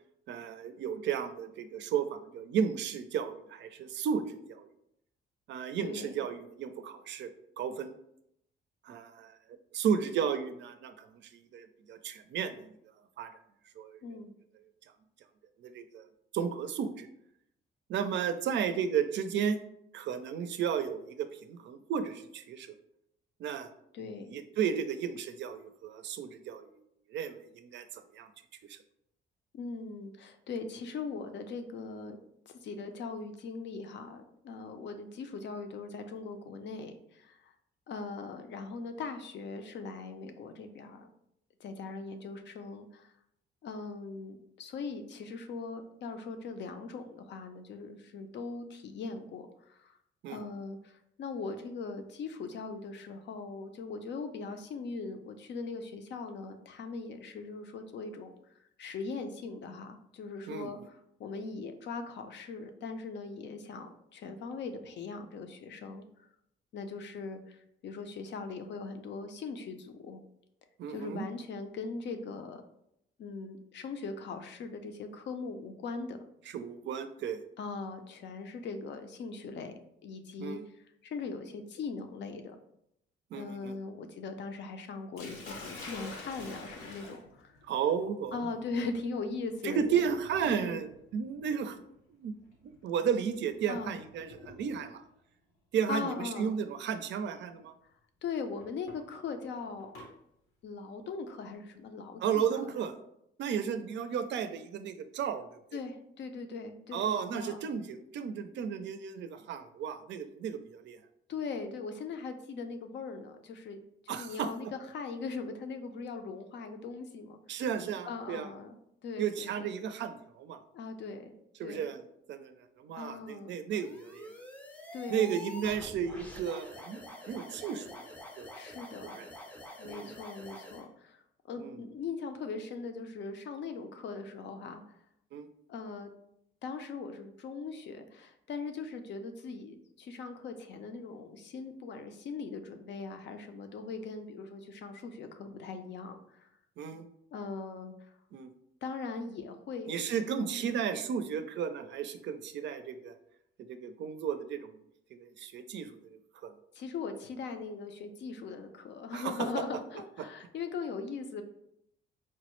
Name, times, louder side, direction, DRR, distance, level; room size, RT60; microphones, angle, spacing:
voice 1, 0.3-4.7 5.5-7.9 8.8-9.3 9.7-12.8 13.2-13.3 13.8-14.0 15.6-16.1 16.3-17.1 17.9-19.6 19.9-22.8 23.4-23.7 24.0-26.7 27.1-28.3 28.7-28.8 50.2-50.4 60.5-60.9 70.8-71.2 76.5-77.5 80.4-80.6 83.3-83.7 87.6-88.5 89.6-91.8 92.2-92.3 92.6-95.0 95.7-97.7 102.2-102.9 103.4-105.6 106.9-111.0 114.1-114.5 117.5-118.5 119.2-120.6 121.6-122.0 122.3-124.3 125.1-128.0 128.4-128.7 129.0-129.3 129.8-130.2 131.6-131.8 135.3-135.5 146.8-147.1 148.3-148.5 149.9-153.1 153.6-154.7 155.1-156.5 159.1-159.3, right 7 dB, 65° right, 10 dB, 0.4 m, -34 dB
voice 2, 5.8-6.2 14.0-14.3 23.9-24.3 29.5-32.2 32.5-37.5 37.9-41.1 41.6-43.1 43.6-49.9 50.3-58.3 58.8-66.0 66.7-70.2 70.9-72.6 73.2-76.2 77.6-79.7 80.0-82.6 83.3-87.6 88.3-90.0 90.4-90.8 93.7-93.9 95.9-96.5 98.2-99.9 100.6-102.7 105.7-107.1 107.3-107.6 111.3-113.8 114.0-117.4 118.1-118.7 119.0-119.7 120.7-121.3 121.6-121.8 123.0-123.6 124.9-125.3 128.5-129.2 129.8-134.8 135.7-136.1 136.6-146.5 147.3-147.9 148.8-150.0 150.5-150.7 156.7-161.4, left 4 dB, 65° left, 7 dB, 0.5 m, -40 dB
Sink (filling or washing), 85.2-95.1 96.2-96.5 97.0-97.1 98.6-100.1, left 2 dB, 85° left, 0.8 m, -49 dB
sound 1, 123.7-130.9, left 1 dB, 5° left, 0.5 m, -47 dB
4.4 x 2.0 x 3.0 m, 0.76 s
cardioid pair, 90°, 20 cm